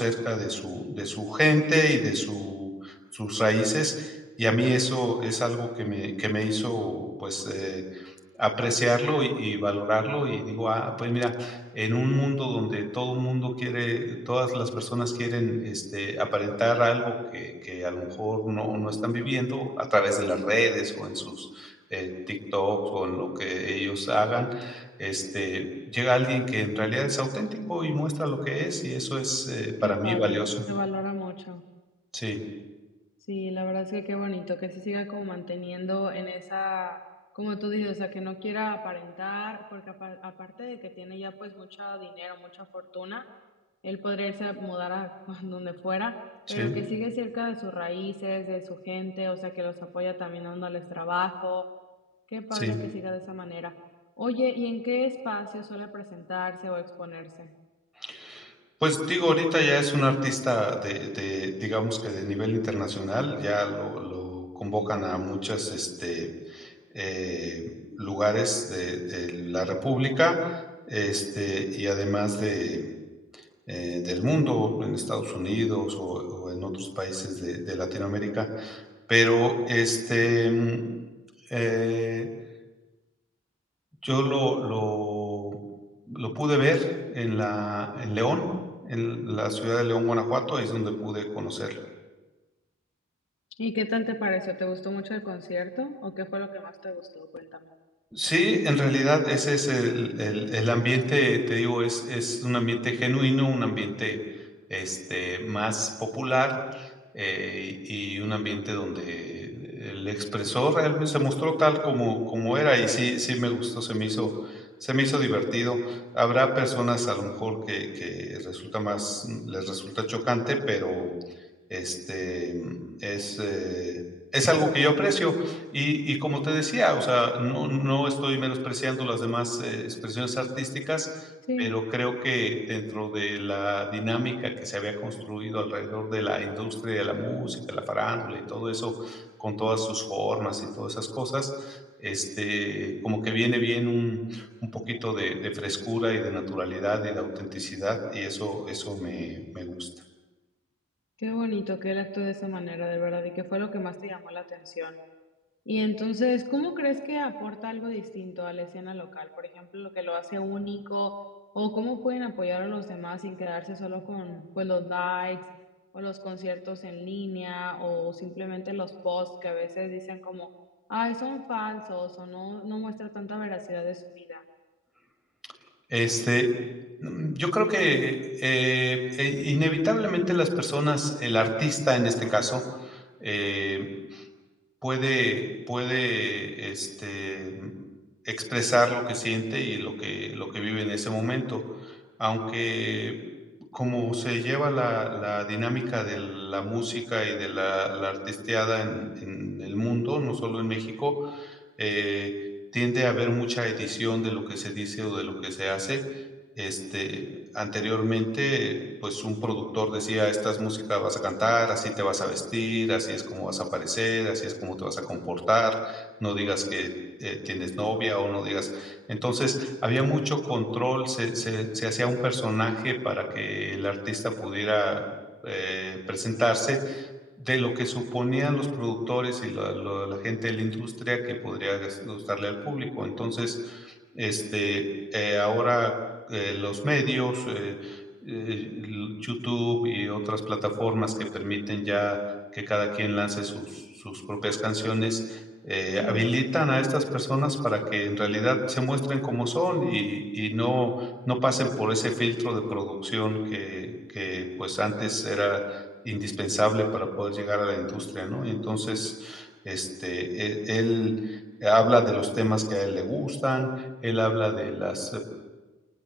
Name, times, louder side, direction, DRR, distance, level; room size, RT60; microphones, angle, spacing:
voice 1, 0.0-30.5 32.1-32.4 46.6-46.7 52.6-52.7 58.0-58.5 58.8-72.9 73.3-73.4 73.7-78.8 79.1-80.8 81.5-82.3 84.0-85.6 86.1-88.5 88.8-91.7 98.1-121.1 121.7-124.0 124.3-131.3 131.6-144.5 144.7-149.9 175.9-176.5 176.8-184.2 184.8-187.7 188.3-193.1 193.7-202.3 202.7-206.0 206.6-208.8 209.0-216.9 217.2-225.0 225.4-227.1 227.5-234.8 235.1-235.9 236.3-242.2 242.5-265.2, equal, ahead, 2 dB, 5.1 m, -27 dB
voice 2, 29.8-31.6 33.3-37.0 37.3-43.2 43.8-46.1 46.5-51.6 52.3-53.7 54.2-57.5 93.6-97.7 131.5-131.7 151.2-155.0 155.7-161.1 161.5-165.4 165.9-170.5 170.9-174.4 246.0-246.3, left 3 dB, 85° left, 4 dB, 1.4 m, -32 dB
28.0 x 21.5 x 8.1 m, 1.2 s
head